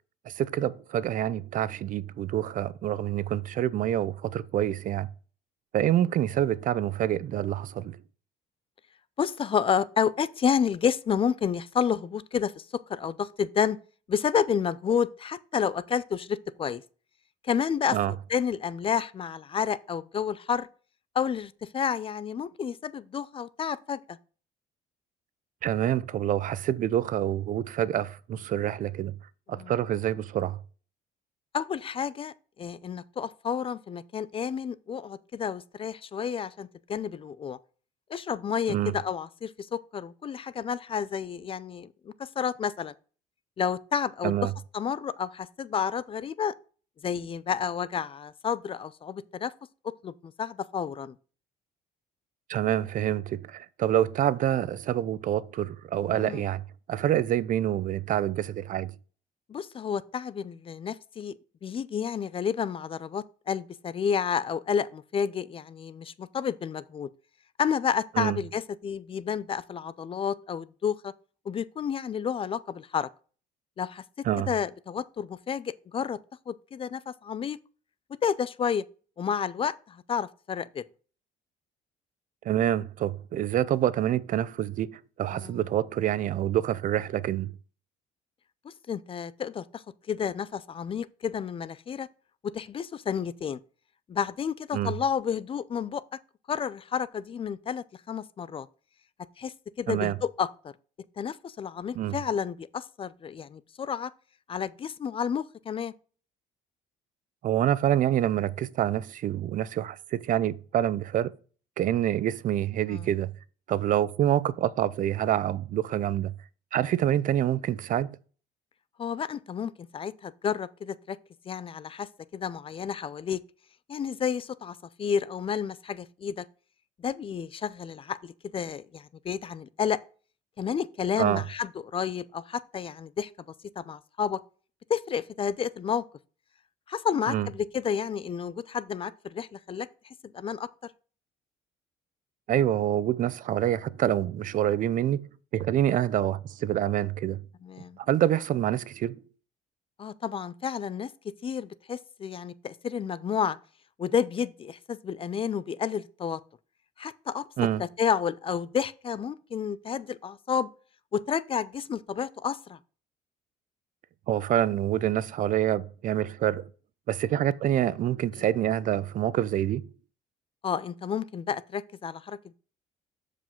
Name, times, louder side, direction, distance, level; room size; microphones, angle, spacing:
voice 1, 0.3-5.1 5.7-8.0 17.9-18.1 25.6-29.2 29.5-30.6 38.7-38.9 44.2-44.5 52.5-56.6 56.9-58.9 68.2-68.4 74.2-74.5 82.4-87.5 94.7-94.9 99.9-100.1 102.0-102.2 107.4-111.3 111.8-113.3 113.7-116.3 116.7-118.2 131.2-131.4 137.3-137.5 142.5-147.4 148.1-149.2 157.6-157.8 164.3-166.6 167.1-169.9, right 11 dB, 50° right, 0.4 m, -26 dB
voice 2, 9.2-13.8 14.1-16.8 17.4-18.0 18.3-20.7 21.1-24.2 29.5-29.7 31.5-37.6 38.1-41.9 42.2-42.9 43.6-44.3 44.7-46.5 47.0-49.5 50.0-51.1 56.1-56.5 59.5-61.3 61.6-67.1 67.6-71.1 71.5-73.1 73.8-76.2 76.5-77.6 78.2-78.9 79.2-80.8 85.3-85.6 88.6-92.1 92.4-93.6 94.1-96.0 96.5-98.7 99.4-100.7 101.2-104.1 104.5-105.9 112.9-113.1 119.0-121.2 121.5-123.4 123.9-126.5 127.0-130.0 130.6-133.3 133.8-134.4 134.9-136.0 136.9-139.9 140.3-140.7 147.6-148.0 150.0-153.6 154.0-156.4 157.0-157.4 157.8-160.7 161.1-162.8 168.4-168.5 170.6-172.5, left 7 dB, 30° left, 0.4 m, -30 dB
7.2 x 5.0 x 3.7 m
cardioid pair, 110°, 17 cm